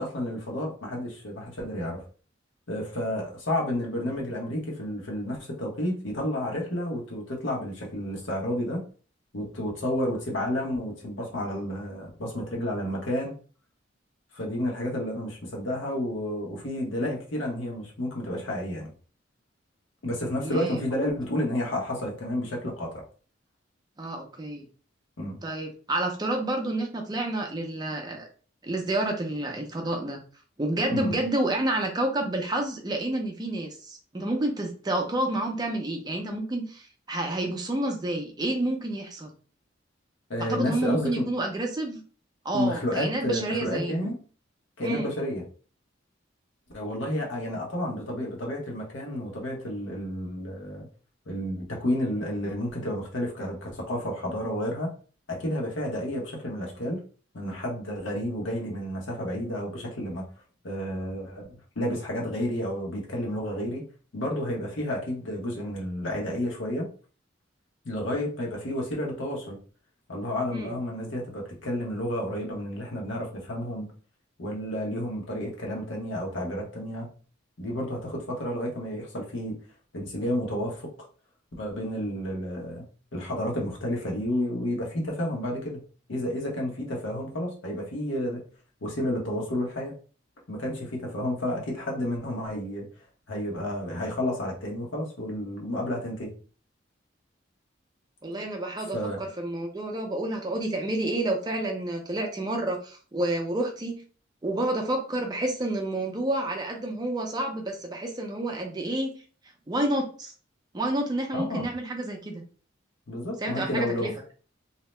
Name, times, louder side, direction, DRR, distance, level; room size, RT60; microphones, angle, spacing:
voice 1, 0.0-2.0 2.7-8.8 9.3-13.4 14.3-18.9 20.0-22.9 25.2-25.4 30.9-31.2 40.3-41.3 42.5-44.2 44.8-45.4 46.7-50.9 51.3-54.9 55.3-57.0 57.3-60.2 60.6-63.8 64.1-66.9 67.8-69.6 70.1-73.9 74.4-77.1 77.6-79.5 79.9-80.9 81.6-82.8 83.1-85.8 86.1-88.4 88.8-89.9 90.5-92.9 93.3-96.3 98.9-99.2 111.3-111.7 113.1-114.1, left 1 dB, 80° left, -1 dB, 1.0 m, -31 dB
voice 2, 20.4-20.9 24.0-24.6 25.4-28.3 28.6-30.2 30.6-39.3 40.4-42.0 42.4-44.1 44.8-45.1 70.5-70.7 98.2-104.0 104.4-109.1 109.7-110.3 110.7-112.4 113.4-114.1, right 1 dB, 20° right, 2 dB, 0.5 m, -29 dB
2.7 x 2.1 x 3.1 m, 0.39 s
head